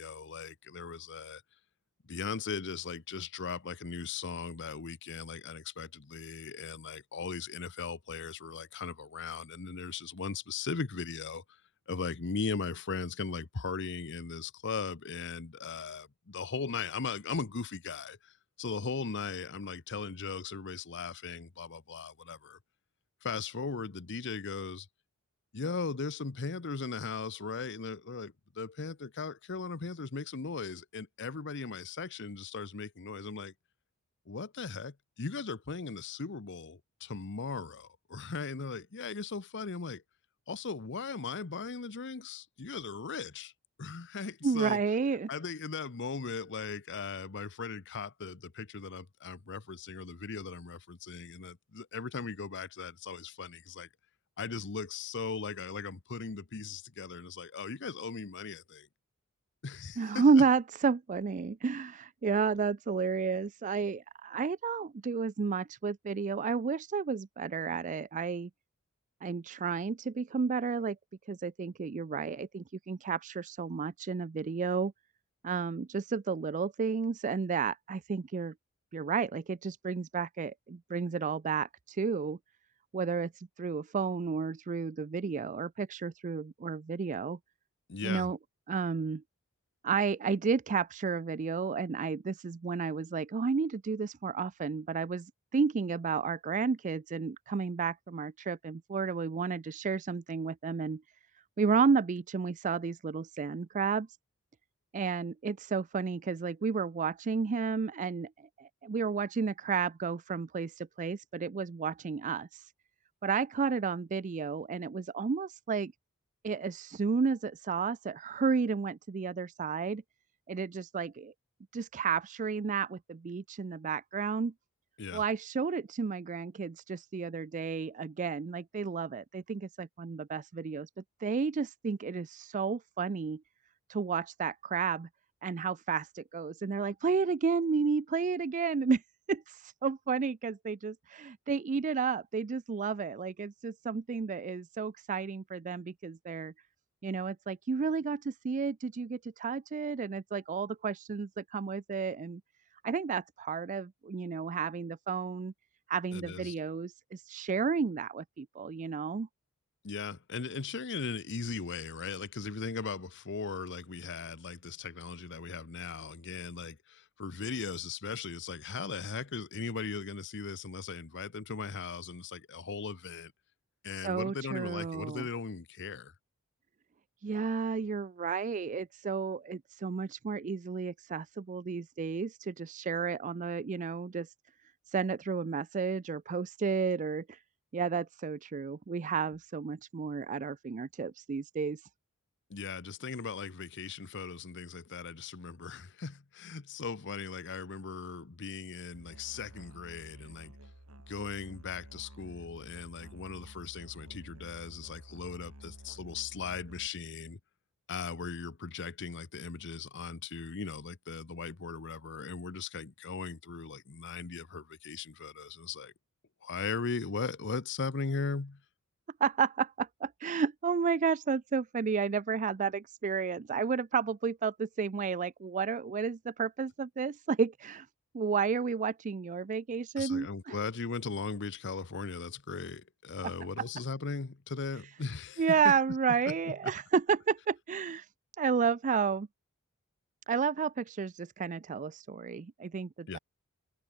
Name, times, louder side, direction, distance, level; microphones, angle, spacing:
voice 1, 0.0-1.4 2.0-11.4 11.9-22.6 23.2-24.9 25.5-33.5 34.3-40.0 40.5-43.5 43.8-44.8 45.3-53.9 54.4-58.9 59.6-60.4 87.9-88.3 125.0-125.2 156.1-156.5 159.8-173.3 173.8-176.1 192.5-200.5 201.1-207.4 207.9-215.9 216.4-218.6 230.0-235.7 236.5-236.6 243.1-243.2, left 5 dB, 55° left, 0.8 m, -38 dB
voice 2, 44.4-45.3 60.0-68.5 69.2-71.0 71.3-74.9 75.4-78.5 78.9-82.4 82.9-87.4 88.0-88.4 88.7-89.2 89.8-101.0 101.6-104.1 104.9-112.7 113.2-115.9 116.4-120.0 120.5-121.3 121.7-124.5 125.1-130.9 131.2-133.4 133.9-135.1 135.4-139.0 139.3-146.5 147.0-152.4 152.8-155.5 155.9-159.3 173.9-175.3 177.2-184.3 184.9-187.4 187.7-191.9 219.2-227.9 228.1-230.6 233.2-233.3 235.4-238.1 238.4-239.3 240.3-243.2, right 5 dB, 35° right, 0.4 m, -32 dB
Musical instrument, 198.9-206.9, right 1 dB, 75° right, 3.5 m, -52 dB
head